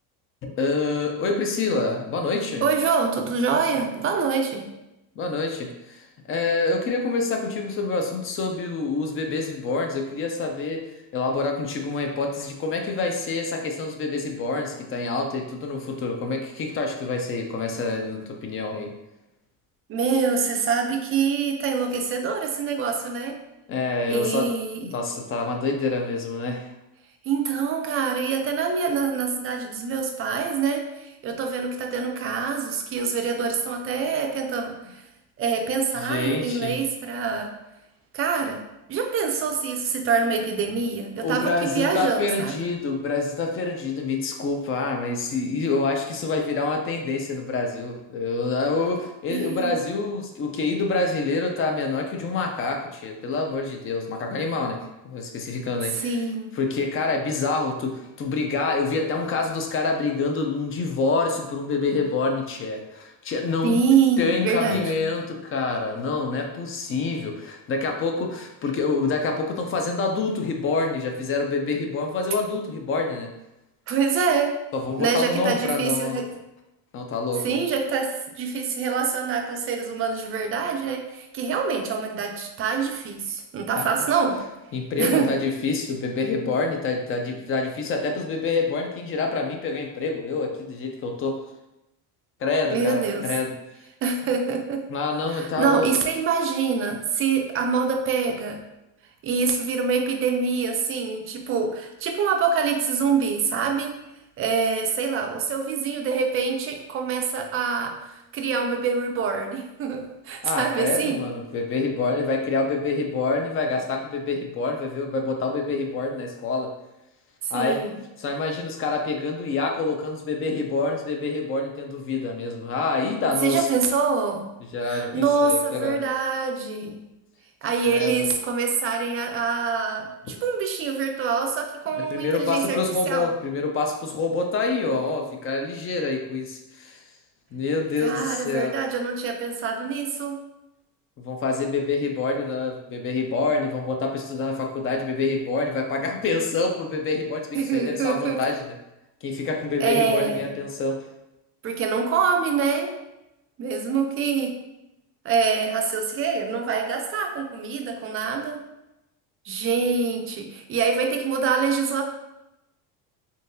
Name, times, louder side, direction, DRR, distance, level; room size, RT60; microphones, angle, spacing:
voice 1, 0.4-2.7 5.2-10.9 11.1-18.9 23.7-24.5 24.8-26.7 36.0-36.8 41.2-56.2 56.6-63.8 64.2-73.3 74.7-76.2 76.9-77.6 83.8-83.9 84.7-91.4 92.4-93.5 94.9-95.9 110.4-116.7 117.5-117.8 118.2-123.7 124.6-126.0 127.9-128.3 132.1-137.0 137.5-138.8 141.2-148.7 149.2-151.1, left 3 dB, 30° left, 3 dB, 0.4 m, -27 dB
voice 2, 2.6-4.7 19.9-23.4 24.1-24.9 27.3-35.0 35.4-37.5 38.1-38.6 38.9-42.6 49.3-49.8 55.9-56.6 63.6-65.0 73.9-74.6 75.0-76.3 77.4-84.4 85.0-85.3 92.7-93.3 94.0-94.8 95.3-98.6 99.2-104.0 104.4-111.2 117.5-117.9 123.4-124.5 124.9-127.0 127.6-133.3 138.0-140.4 147.5-148.4 149.8-150.5 151.6-153.0 153.6-154.6 155.2-158.6 159.5-162.0, right 5 dB, 30° right, 4 dB, 0.4 m, -25 dB
3.7 x 2.8 x 2.6 m, 0.92 s
cardioid pair, 125°, 44 cm